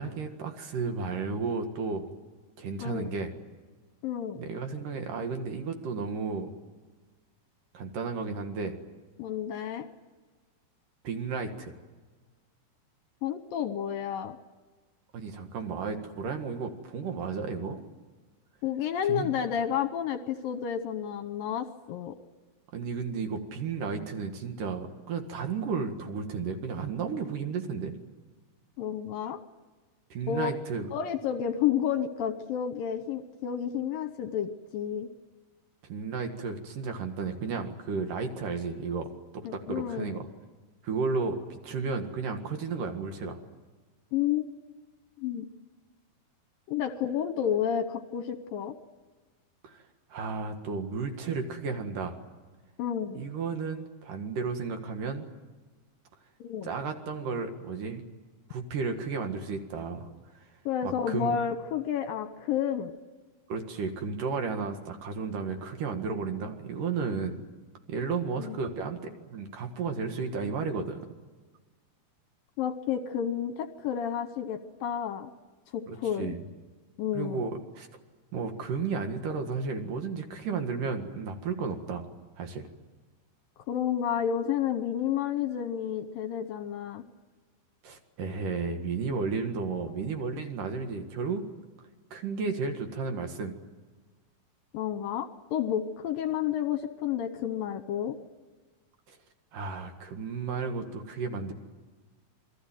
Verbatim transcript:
만약에 박스 말고 또 괜찮은 응, 게 응. 내가 생각해 아 근데 이것도 너무 간단한 거긴 한데 뭔데? 빅라이트. 그건 또 뭐야? 아니 잠깐만 아 도라에몽 이거 본 거 맞아 이거? 보긴 빅 했는데 내가 본 에피소드에서는 안 나왔어. 아니 근데 이거 빅라이트는 진짜 그냥 단골 도굴 텐데 그냥 안 나온 게 보기 힘들 텐데. 그런가? 뭐, 빅라이트 어릴 적에 본 거니까 기억에 힘, 기억이 희미할 수도 있지. 빅라이트 진짜 간단해. 그냥 그 라이트 알지? 이거 응, 똑딱으로 응. 크는 거. 그걸로 비추면 그냥 커지는 거야 물체가. 음. 음. 근데 그건 또 왜 갖고 싶어? 아, 또 물체를 크게 한다. 응, 이거는 반대로 생각하면 응. 작았던 걸 뭐지? 부피를 크게 만들 수 있다. 막 그래서 뭘 금, 크게, 아, 금. 그렇지. 금 쪼가리 하나 딱 가져온 다음에 크게 만들어 버린다. 이거는 일론 머스크 뺨 때문 가포가 될 수 있다 이 말이거든. 그렇게 금 테크를 하시겠다. 좋군. 그렇지. 응, 그리고 뭐 금이 아니더라도 사실 뭐든지 크게 만들면 나쁠 건 없다. 사실. 그런가? 요새는 미니멀리즘이 대세잖아. 에헤, 미니멀리즘도 미니멀리즘 나름이지. 결국 큰 게 제일 좋다는 말씀. 그런가? 또 뭐 크게 만들고 싶은데, 금 말고. 아, 금 말고 또 크게 만들.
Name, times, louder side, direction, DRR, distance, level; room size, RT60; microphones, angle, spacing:
voice 1, 0.0-2.1 2.6-3.3 4.4-6.5 7.7-8.8 11.0-11.7 15.1-17.8 19.1-19.3 22.7-27.9 30.1-30.9 35.8-39.1 39.3-40.3 40.8-43.4 49.6-49.8 50.1-52.2 53.1-55.3 56.6-58.0 58.5-60.1 60.8-61.3 63.5-67.4 67.9-69.0 69.3-71.1 75.9-76.4 77.1-77.9 78.3-82.1 82.4-82.7 87.8-91.4 92.1-93.5 99.1-99.2 99.5-101.5, right 5 dB, 55° right, 5 dB, 3.2 m, -33 dB
voice 2, 4.0-4.4 9.2-9.9 13.2-14.4 18.6-22.2 28.8-29.4 30.3-30.6 30.9-35.1 39.4-40.1 44.1-44.5 45.2-45.5 46.7-48.8 52.8-53.2 56.4-56.7 60.7-62.9 68.4-68.6 72.6-75.3 75.7-76.3 77.0-77.4 83.7-87.0 94.7-98.2, left 9 dB, 70° left, 10 dB, 2.3 m, -30 dB
27.5 x 21.0 x 9.2 m, 1.3 s
omnidirectional pair, 4.8 m